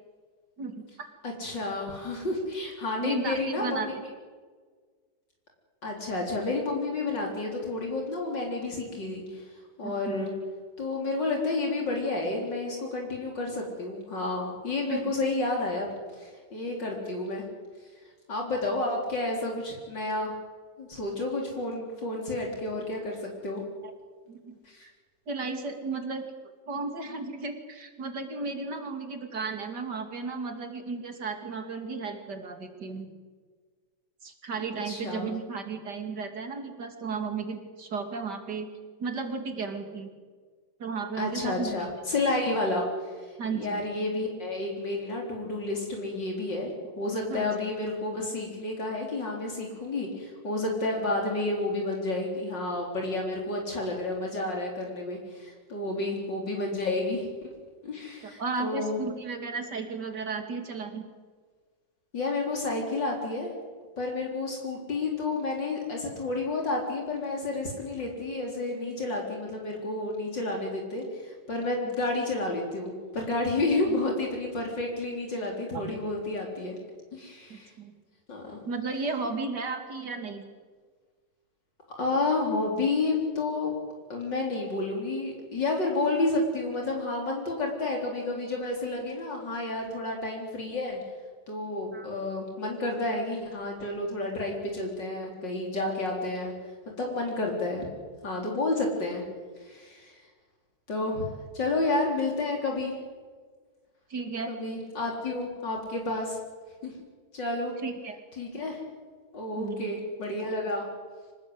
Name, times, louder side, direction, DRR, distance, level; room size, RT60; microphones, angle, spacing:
voice 1, 1.2-3.9 5.8-9.5 9.8-10.3 10.8-17.4 18.3-20.3 20.8-23.6 24.6-24.9 34.9-35.3 41.2-57.5 57.8-59.0 62.1-63.5 64.0-76.8 77.1-77.7 78.3-78.6 82.0-83.8 84.1-91.0 91.5-96.5 96.9-97.9 98.2-99.2 99.6-100.2 100.9-102.9 104.5-106.4 106.8-106.9 107.3-107.7 108.4-108.8 109.3-110.9, left 2 dB, 70° left, -1 dB, 4.5 m, -30 dB
voice 2, 3.0-3.9 9.8-10.3 14.9-15.1 23.8-23.9 24.3-24.5 24.8-24.9 25.3-26.2 26.7-33.1 34.2-38.7 39.0-40.1 40.8-41.7 43.4-43.8 47.3-47.5 58.2-61.0 71.8-71.9 75.8-76.0 77.5-77.9 78.7-80.4 91.9-92.1 104.1-104.5 107.8-108.2 109.6-109.9, right 4 dB, 65° right, 5 dB, 3.1 m, -34 dB
26.0 x 18.5 x 8.0 m, 1.6 s
omnidirectional pair, 2.0 m